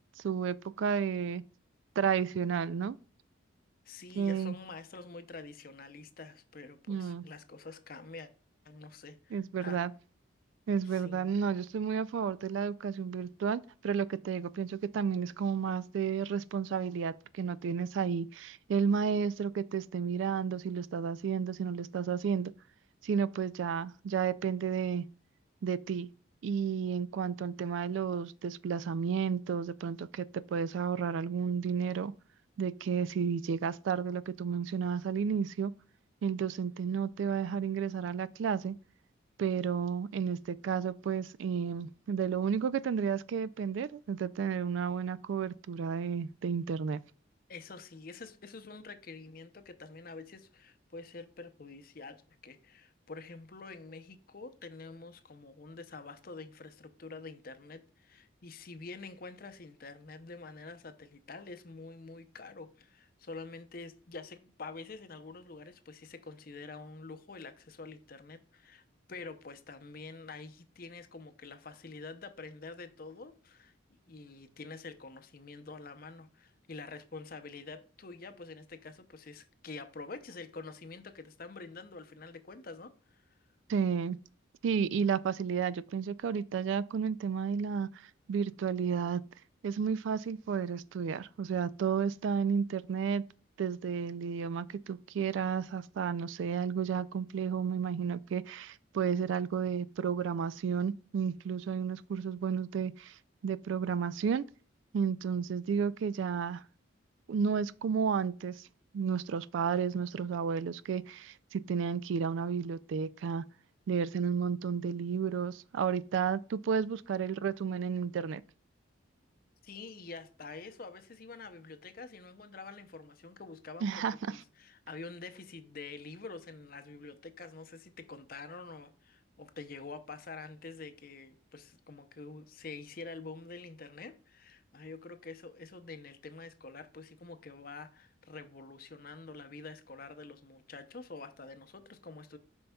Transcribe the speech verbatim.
su época de tradicional, ¿no? Sí, ya Que son maestros muy tradicionalistas, pero pues mm, las cosas cambian, no sé. es Ah, verdad. Es verdad, sí, no, yo estoy muy a favor de la educación virtual, pero lo que te digo, pienso que también es como más de responsabilidad, porque no tienes ahí el maestro que te esté mirando si lo estás haciendo, si no lo estás haciendo, sino pues ya, ya depende de, de ti. Y en cuanto al tema de los desplazamientos, de pronto que te puedes ahorrar algún dinero, de que si llegas tarde, lo que tú mencionabas al inicio, el docente no te va a dejar ingresar a la clase, pero en este caso, pues, eh, de lo único que tendrías que depender es de tener una buena cobertura de, de internet. eso sí, eso es, eso es un requerimiento que también a veces puede ser perjudicial, porque, por ejemplo, en México tenemos como un desabasto de infraestructura de internet y si bien encuentras internet de manera satelital es muy, muy caro. Solamente es, ya se, a veces en algunos lugares pues sí se considera un lujo el acceso al internet, pero pues también ahí tienes como que la facilidad de aprender de todo y tienes el conocimiento a la mano. Y la responsabilidad tuya, pues en este caso, pues es que aproveches el conocimiento que te están brindando al final de cuentas, ¿no? Sí, sí, y la facilidad. Yo pienso que ahorita ya con el tema de la virtualidad es muy fácil poder estudiar. O sea, todo está en internet, desde el idioma que tú quieras hasta, no sé, algo ya complejo. Me imagino que puede ser algo de programación. Incluso hay unos cursos buenos de, de programación. Entonces digo que ya no es como antes, nuestros padres, nuestros abuelos, que si tenían que ir a una biblioteca leerse en un montón de libros. Ahorita tú puedes buscar el resumen en internet. Sí, y hasta eso, a veces iban a bibliotecas y no encontraban la información que buscaban porque pues había un déficit de libros en las bibliotecas, no sé si te contaron o, o te llegó a pasar antes de que pues como que hu- se hiciera el boom del internet. Ah, yo creo que eso, eso de en el tema escolar pues sí como que va revolucionando la vida escolar de los muchachos o hasta de nosotros como estudiantes.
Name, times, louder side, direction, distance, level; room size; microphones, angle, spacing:
voice 1, 0.2-1.4 2.0-3.0 4.2-4.5 6.9-7.2 9.3-9.9 10.7-22.5 23.0-25.0 25.6-26.1 26.4-32.1 32.6-35.7 36.2-38.8 39.4-47.0 83.7-84.2 84.6-87.9 88.3-89.2 89.6-93.2 93.6-103.1 103.4-104.5 104.9-106.6 107.3-108.6 108.9-113.4 113.9-118.4 123.8-124.4, right 6 dB, 70° right, 0.3 m, -32 dB
voice 2, 3.8-8.3 8.6-9.9 10.8-11.3 47.5-73.7 74.1-83.2 119.6-124.0 124.3-142.4, left 3 dB, 45° left, 0.6 m, -47 dB
7.7 x 5.4 x 2.3 m
head